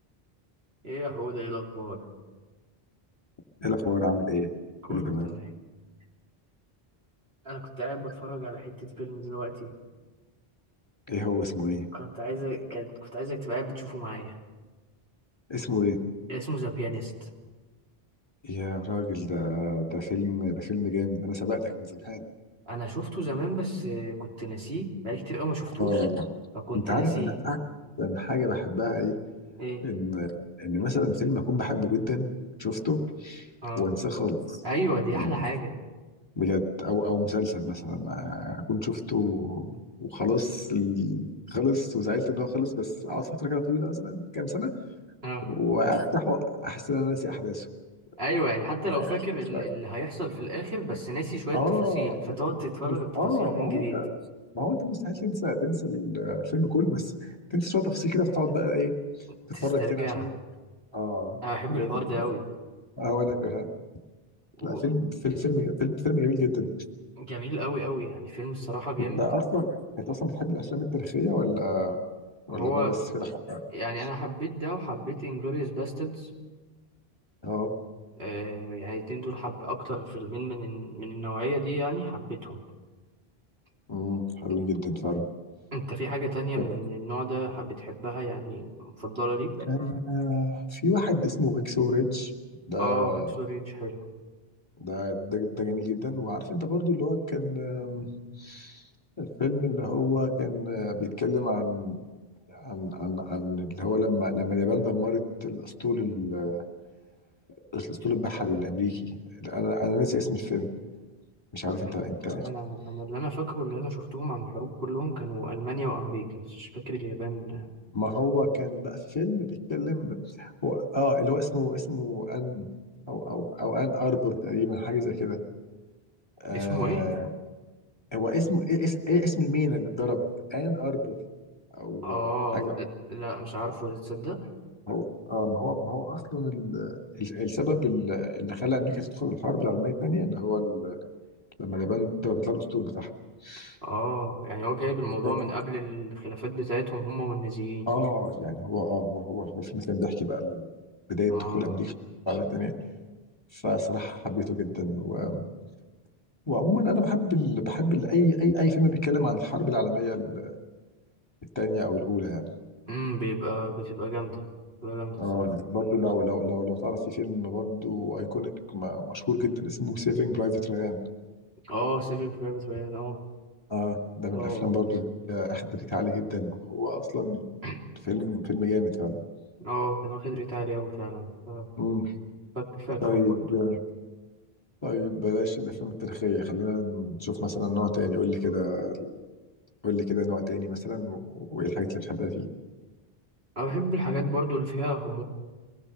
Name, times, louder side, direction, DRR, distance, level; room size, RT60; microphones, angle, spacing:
voice 1, 0.8-2.0 4.9-5.5 7.4-9.8 11.9-14.4 16.3-17.3 22.7-26.0 26.5-27.4 29.6-29.8 33.6-33.8 34.6-35.7 45.2-45.5 48.2-51.6 52.0-53.1 53.4-54.0 59.5-60.2 61.4-62.4 64.6-64.8 67.2-69.3 72.5-72.9 73.7-76.3 78.2-82.6 85.7-89.6 92.8-94.0 111.8-111.9 112.4-117.7 126.5-127.1 132.0-134.5 143.8-147.9 151.3-151.8 162.9-164.4 164.8-165.2 171.7-173.2 174.3-174.8 177.6-177.8 179.6-181.7 182.5-183.4 193.6-195.2, right 1 dB, 70° right, -2 dB, 3.8 m, -32 dB
voice 2, 3.6-4.5 4.9-5.3 11.1-11.9 15.5-16.0 18.4-22.2 25.8-26.1 26.7-27.6 28.0-29.1 29.8-30.3 30.6-32.3 32.6-33.5 33.8-34.6 35.1-35.3 36.4-44.7 45.4-47.6 48.9-49.2 49.5-49.7 51.5-52.4 52.8-54.1 54.5-57.1 57.5-58.9 59.5-60.3 60.9-61.4 61.7-62.3 63.0-63.7 64.6-66.7 69.2-69.7 70.0-72.0 72.5-73.6 77.4-77.7 83.9-85.3 86.6-86.7 89.7-92.3 92.7-93.3 94.8-98.1 98.4-98.8 99.2-102.0 102.5-106.6 107.7-110.7 111.5-112.5 117.9-122.7 123.1-125.4 126.4-127.2 128.1-130.3 130.5-131.2 131.7-132.2 132.5-132.8 134.9-141.0 141.6-143.1 143.4-143.8 145.2-145.4 147.9-150.7 151.1-151.9 152.3-152.7 153.5-155.4 156.5-160.5 161.6-162.5 165.2-171.0 173.7-177.4 178.1-179.2 181.8-182.1 183.0-183.8 184.8-189.1 189.8-192.5, left 2 dB, 25° left, 2 dB, 2.4 m, -28 dB
24.5 x 19.0 x 6.7 m, 1.3 s
omnidirectional pair, 1.0 m